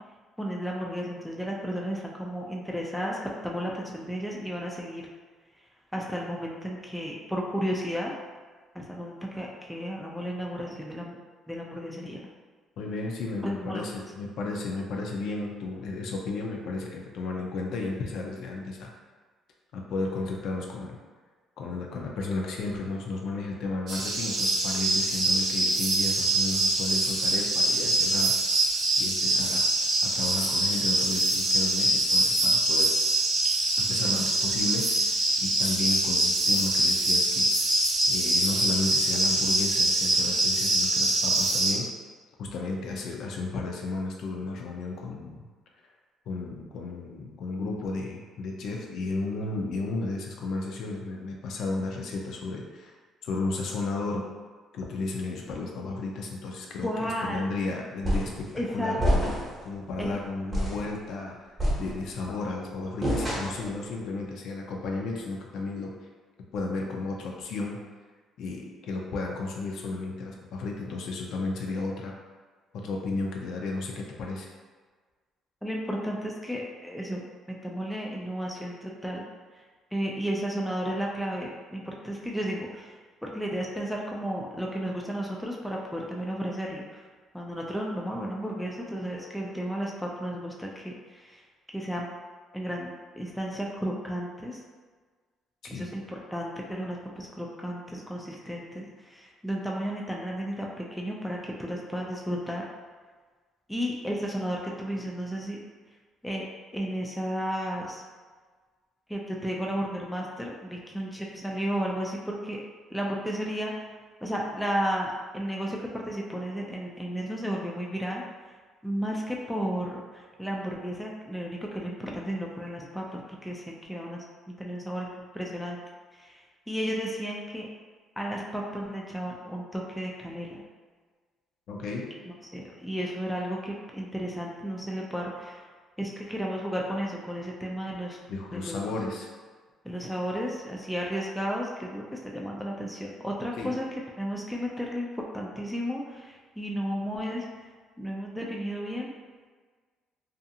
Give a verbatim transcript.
pones la hamburguesa, entonces ya las personas están como interesadas, captamos la atención de ellas y van a seguir hasta el momento en que, por curiosidad, hasta el momento que, que hagamos la inauguración de la, de la hamburguesería. Muy bien, sí, me, me parece, me parece, me parece bien tu, esa opinión, me parece que hay que tomarlo en cuenta y empezar desde antes a, a poder contactarnos con, con, la, con la persona que siempre nos, nos maneja el tema de marketing, entonces para ir diciéndole que, que ideas más o menos nos puede soltar él para ya empezar y empezar a, a trabajar con la gente de otros meses, entonces para poder empezar lo antes posible. Y también con el tema que decías que eh, no solamente sea la hamburguesa el centro de atención, sino que las papas también. Justamente hace, hace un par de semanas tuve una reunión con, con, con, con un grupo de, de chefs y en, un, y en una de esas conversaciones me, me pasaron las recetas sobre, sobre un sazonador que utilizan ellos para las papas fritas, entonces creo wow. que esto vendría, vendría espectacular como para dar una vuelta de, de sabor a las papas fritas, no, no simplemente sea el acompañamiento, sino que también lo, lo puedan ver como otra opción y que lo puedan consumir solamente las papas fritas, entonces eso también sería otra otra opinión que te daría, no sé qué te parece. Lo importante es que eso, metámosle innovación total eh, y el sazonador es la clave. Lo importante es que yo digo, porque la idea es pensar como lo que nos gusta a nosotros para poder también ofrecerlo. Cuando nosotros vamos a ver una hamburguesa, entonces es que el tema de las papas nos gusta que, que sean en gran instancia crocantes. Eso es importante, que sean unas papas crocantes, consistentes, de un tamaño ni tan grande ni tan pequeño para que tú las puedas disfrutar. Y el sazonador que tú dices, no sé si eh, en esas que te, te digo la Burger Master, vi que un chef salió o algo así, porque la hamburguesería, o sea, la, el negocio que participó en, en, en eso se volvió muy viral, más que por la hamburguesa, lo único que es lo importante, sino por las papas, porque decían que era una, tenía un sabor impresionante. Y ellos decían que a las papas le echaban un toque de canela. Ok. No sé, y eso era algo que interesante, no se le puede... Es que queramos jugar con eso, con ese tema de los, de de los, los sabores. De los sabores así arriesgados, que es lo que está llamando la atención. Otra sí. cosa que tenemos que meterle importantísimo, y no es, no hemos definido bien,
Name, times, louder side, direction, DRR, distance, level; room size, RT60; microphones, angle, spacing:
voice 1, 0.4-5.0 5.9-8.1 8.7-11.2 11.5-12.2 13.6-13.8 56.8-57.5 58.5-59.3 60.0-60.2 75.6-77.2 77.5-79.2 79.9-82.9 83.2-87.1 87.3-91.4 91.7-92.1 92.5-94.6 95.6-102.6 103.7-105.6 106.2-106.4 106.7-108.0 109.1-112.6 112.9-113.9 114.2-118.2 118.8-125.8 126.2-127.7 128.2-130.6 132.3-135.7 136.0-138.2 138.5-139.0 139.8-143.8 144.2-147.4 148.0-149.1, equal, ahead, -2 dB, 0.3 m, -33 dB
voice 2, 12.8-18.9 19.7-21.0 21.6-28.3 29.0-29.6 30.0-32.9 33.8-35.1 35.4-37.5 38.1-41.9 42.4-45.4 46.3-52.9 53.2-54.3 54.7-58.5 58.7-59.0 59.6-61.4 61.8-66.0 66.5-67.8 68.4-72.1 72.7-74.5 95.7-95.9 131.7-132.1 138.3-139.3 143.6-143.7, left 3 dB, 65° left, 0 dB, 0.4 m, -33 dB
sound 1, 23.9-41.7, right 2 dB, 55° right, 0.6 m, -24 dB
sound 2, 58.0-58.4 59.0-59.6 60.0-60.1 60.5-60.9 61.6-62.3 63.0-63.7, equal, 20° right, 0.8 m, -27 dB
2.5 x 2.4 x 2.7 m, 1.4 s
cardioid pair, 140°, 0 cm